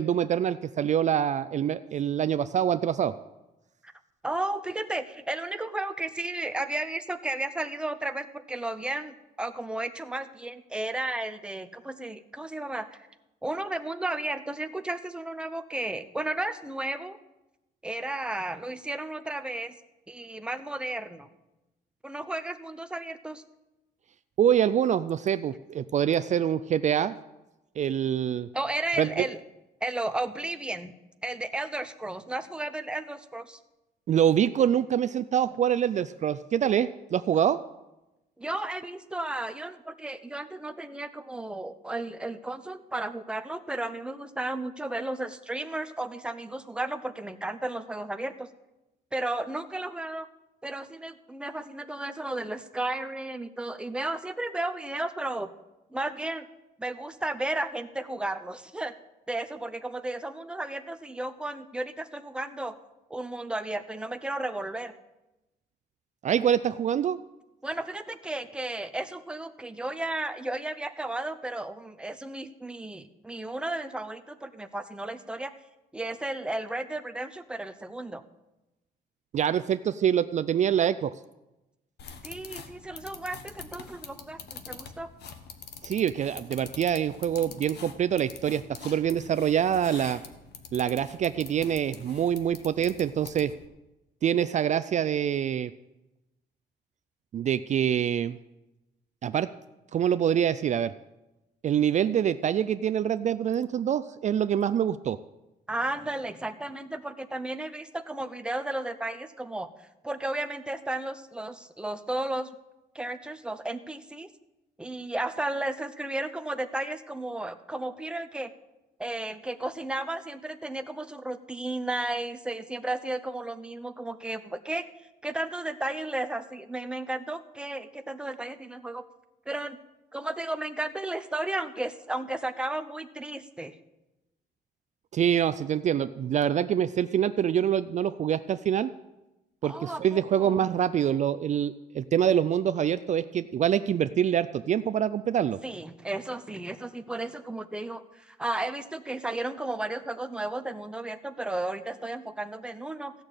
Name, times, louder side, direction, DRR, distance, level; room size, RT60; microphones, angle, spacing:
voice 1, 0.0-3.1 24.4-27.1 27.8-28.5 29.0-29.3 34.1-37.6 66.2-67.2 79.3-81.1 85.8-90.2 90.7-93.5 94.2-95.7 97.3-98.4 99.2-99.5 99.9-100.9 101.6-105.2 135.1-138.9 139.6-145.6, right 9 dB, 45° right, 12 dB, 0.4 m, -25 dB
voice 2, 4.2-13.0 13.4-17.2 17.8-19.7 20.1-21.3 22.0-23.4 28.5-29.4 29.8-30.9 31.2-33.6 38.4-48.5 49.1-50.3 50.6-55.5 55.9-56.5 56.8-58.9 59.3-62.7 63.1-64.9 67.6-75.5 75.9-78.2 82.2-85.1 105.7-109.7 110.0-112.5 112.9-114.3 114.8-118.5 119.0-124.9 125.2-129.0 129.5-129.8 130.1-133.8 139.6-140.7 145.6-153.1, right 2 dB, 5° right, 9 dB, 0.7 m, -33 dB
sound 1, 82.0-93.7, left 6 dB, 80° left, 1.3 m, -45 dB
15.0 x 6.5 x 8.9 m, 0.98 s
cardioid pair, 135°, 17 cm